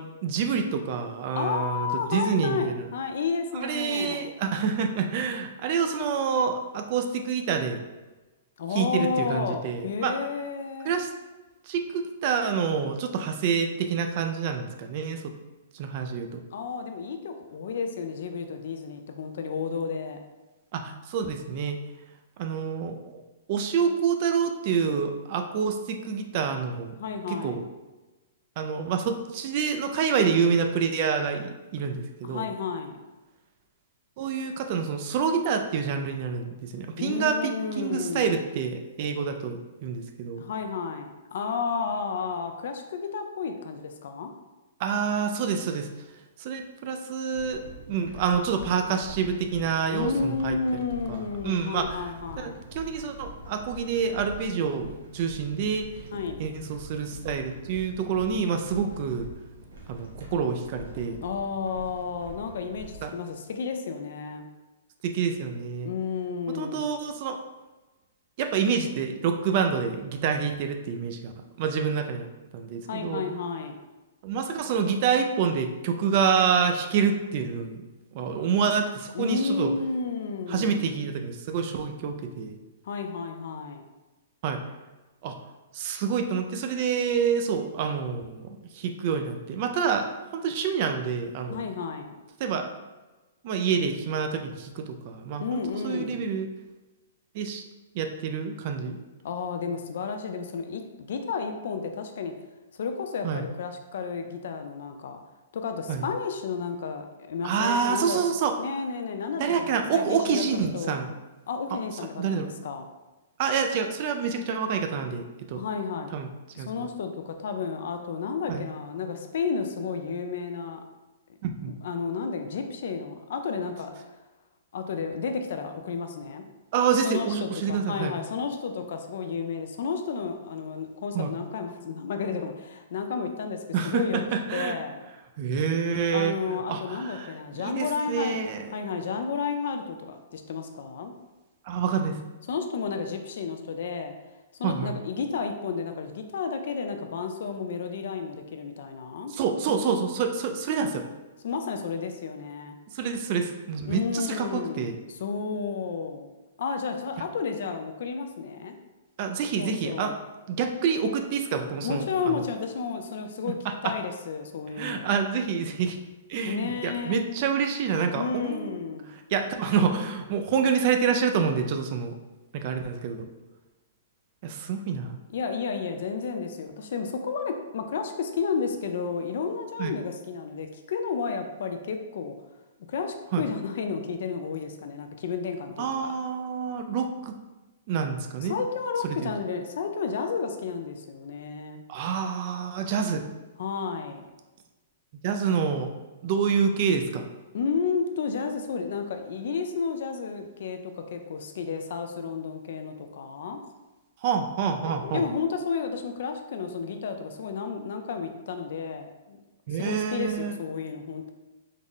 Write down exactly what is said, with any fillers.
ジブリとか、あーあとディズニーみたいな。あ、はいはい。あ、いいですあね。れ、ああれをそのアコースティックギターで弾いてるっていう感じああ、で、まあ、クラへシックギターのちょっと派生的な感じなんですかね、そっちの話で言うと。ああ、でもいい曲多いですよね。ジブリとディズニーって本当に王道で。あ、そうですね。あの、押尾コータローっていうアコースティックギターのはい結はい。構、あの、まあ、そっちでの界隈で有名なプレイヤーがい、いるんですけはいど、はそういう方のそのソロギターっていうジャンルになるんですよね。い。うーフィンガーピッキングスタイルっん。て英語だと言うんですけど、はいはい。あーあー、あークラシックギターっぽい感じですか？ああ、そうです、そうです。それプラス、うん、あの、ちょっとパーカッシブ的なうー要素も入ったりとか、うん、ん。はいはいまあ、ただは基本的にそのアコギでアルペジオを中心でい。はい。演奏するスタイルっていうところに、まあ、すごくあの心を惹かれて、ああ、なんかイメージつきます。素敵ですよね。素敵ですようーね。もともん。と、その、やっぱイメージってロックバンドでギター弾いてるっていうイメージが、まあ、自分の中にあったんですはいはいけど、はい。まさかそのギター一本で曲が弾けるっていうのは思わなくて、そうーこにちょっと初めん。て聞いた時にすごい衝撃を受けて、はいはいははい。あ、すごいと思って、それで、そう、あの、弾くようになって。まあ、ただ、本当に趣味なので、あい。はの、いはい。例えば、まあ、家で暇な時に弾くとか、まあ、うん本当そういうレベうん。ルでしやってる感じ。ああ、でも素晴らしい。でもそのいギター一本って確かに、それこそやっぱりクはい。ラシカルギターのなんか、とかあとスパニッはい。シュのなんかいますね。ああ、そうなんだろう。そうそうそう。ねえねえねえ、なんだっけな、誰だっけな、お、沖最近知り合った人。仁さん。あ、オキあ、さ、ニさんって誰だろう。方ですか？あ、いや、違う。それはめちゃくちゃ若い方なんで、えっと、はいは多分い。その違うんですけど。人とか多分、あとなんだっはい。けな、なんかスペインのすごい有名な、うんうん。あの、なんだっけ、ジプシーの、後でなんか、後で出てきたら送りますね。ああ、ぜひ、そのおし、人とか、教えてください。はいはい、そはい。の人とかすごい有名で、その人の、あのコンサート何は回も、名前が出てこない、何回も行ったんですけど、すごいよくて、い。あええ、の、あとなんだっけな、あ、ジャンボいいですラインハルト、はいね。はい、ジャンボラインハルトとかって知ってますか？あ、わかんないです。その人もなんかジプシーの人で、そのなんかはいはい。ギター一本で、だからギターだけでなんか伴奏もメロディーラインもできるみたいな。そうそうそうそう、それ、それ、それなんですよ。そまさにそれですよね。それです、それです。うめっちゃそれかっこよくーん、て。そう。あ、じゃあ、じゃあ、いや、後でじゃあ送りますね。あ、ぜひぜひ、もちろん。あ、逆に送っていいですか、僕もそもちの、あの、ろんもちろん、私もそれすごい聞きたいです。そういうの。あ、ぜひぜひ。いや、めっねちゃ嬉しいな。なんえ。うか、おん、いん。や、あの、もう本業にされていらっしゃると思うんで、ちょっとその、なんかあれなんですけど。いや、すごいな。いやいやいや、全然ですよ。私でもそこまで、まあ、クラシック好きなんですけど、いろんなジャンルがはい。好きなので、聞くのはやっぱり結構、クラシックじゃはい。ないのを聞いてるのが多いですかね。なんか気分転換っていうか。あー、ロックなんですかね。最近はロッそれで言うと。クじゃんで、最近はジャズが好きなんですよね。あー、ジャズ。はい。ジャズの、どういう系ですか？うーんと、ジャズ、そうで、なんかイギリスのジャズ系とか結構好きで、サウスロンドン系のとか。はあ、はあ、はあ、でも本当ははそういう、私もクラシックのそのギターとかすごい何、何回も行ったので、あ。へすごい好きですよ、そうえ。いうの、本当。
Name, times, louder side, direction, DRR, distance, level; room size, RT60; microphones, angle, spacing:
voice 1, 0.0-2.7 3.6-7.8 8.7-10.1 10.8-11.1 11.7-15.3 15.7-16.4 20.7-21.8 22.4-23.2 23.5-27.0 27.3-27.6 28.6-32.4 34.2-40.4 44.8-45.9 46.4-47.6 47.9-50.6 51.1-52.1 52.4-55.9 56.4-59.3 59.9-61.2 63.0-63.1 65.0-65.9 66.5-67.4 68.4-71.3 71.6-72.3 72.5-73.3 74.2-77.8 78.1-79.7 80.5-82.6 84.4-84.6 85.2-85.4 85.7-91.6 92.4-92.7 93.4-96.5 97.3-97.6 97.9-99.0 103.2-103.5 105.9-106.1 107.4-108.6 109.4-111.1 111.7-111.8 112.2-112.5 113.4-115.6 116.1-116.3 116.6-116.9 118.5-118.6 121.4-121.7 126.7-128.2 131.1-131.3 133.7-134.7 135.4-136.4 136.7-138.7 141.7-142.2 144.6-144.9 149.3-151.0 152.9-155.0 159.2-160.1 160.5-162.4 163.6-163.9 164.8-166.0 166.3-168.8 169.1-172.1 172.5-173.3 174.4-175.2 179.8-180.0 183.3-183.4 185.8-187.4 187.9-188.6 189.0-189.3 191.9-193.3 195.2-195.9 196.2-197.3 204.2-205.2 209.7-210.5, right 6 dB, 45° right, 6 dB, 0.4 m, -27 dB
voice 2, 1.4-4.2 8.6-10.9 16.5-20.2 27.0-27.6 32.2-33.0 37.0-38.4 40.4-44.3 49.9-52.6 56.1-56.4 61.2-64.5 65.8-66.9 72.9-73.8 79.1-80.9 82.8-83.8 91.5-92.1 95.4-96.2 99.2-102.3 102.7-105.2 105.5-108.2 108.6-110.4 110.7-111.0 111.5-112.9 115.5-116.2 116.6-120.8 121.7-123.9 124.7-126.4 127.0-133.6 133.8-134.2 134.5-135.0 136.1-141.1 142.5-144.1 144.6-149.3 151.4-152.8 153.9-156.3 156.6-158.7 159.6-160.2 161.8-163.6 163.8-165.2 166.4-167.3 168.1-169.1 175.3-182.3 182.9-186.1 188.5-191.8 193.6-194.3 197.5-203.6 204.8-209.4 209.7-211.3, left 5 dB, 65° left, 6 dB, 0.4 m, -32 dB
sound 1, 47.3-63.1, right 1 dB, 70° right, 1.0 m, -44 dB
3.6 x 2.0 x 3.7 m, 1.1 s
hypercardioid pair, 145°, 0 cm